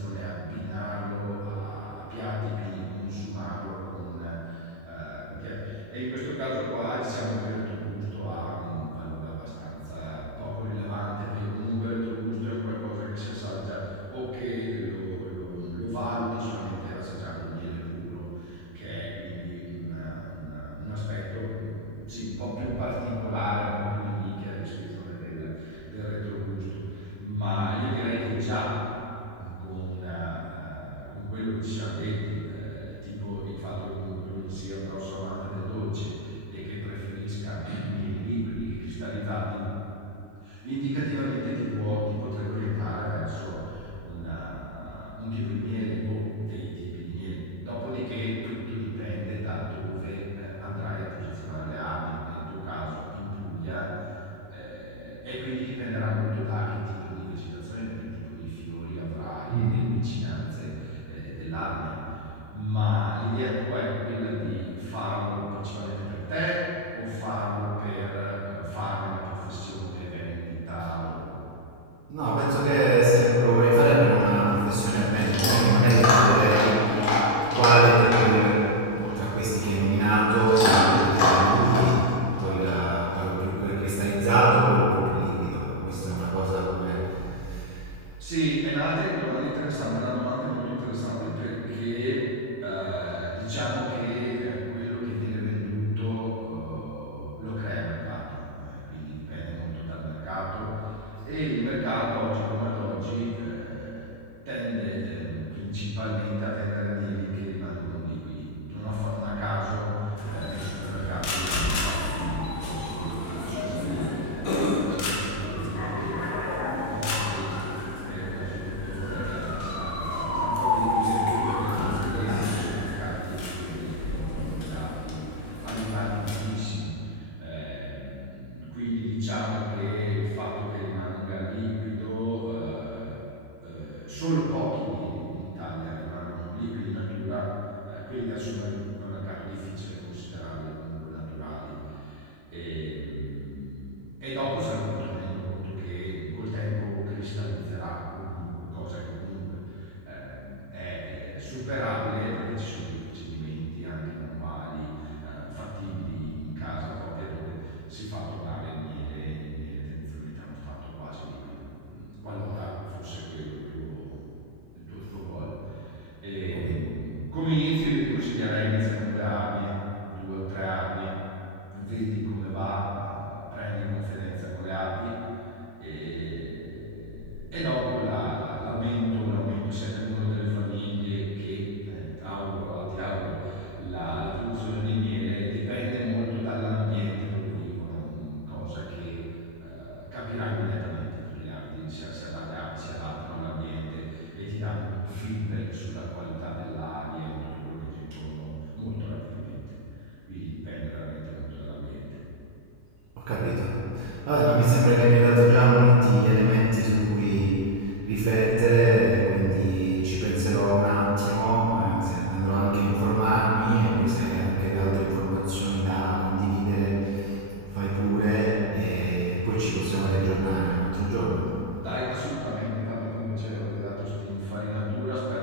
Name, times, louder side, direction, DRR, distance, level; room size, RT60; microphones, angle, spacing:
voice 1, 0.0-28.8 29.4-39.7 40.4-71.4 88.2-92.3 92.6-104.1 104.5-116.2 116.9-133.2 133.6-164.3 164.7-171.2 171.7-199.8 200.3-202.2 221.8-225.4, equal, 55° right, -14 dB, 3.3 m, -32 dB
voice 2, 59.5-59.9 72.1-87.9 166.5-166.7 203.2-217.4 217.7-221.5, right 1 dB, 90° right, -8 dB, 2.8 m, -23 dB
Chewing mastication / Dog, 74.2-83.3, left 1 dB, 65° left, 3.0 m, -25 dB
sound 1, 110.2-126.4, left 2 dB, 90° left, 1.1 m, -30 dB
8.2 x 7.8 x 3.6 m, 2.9 s
omnidirectional pair, 4.0 m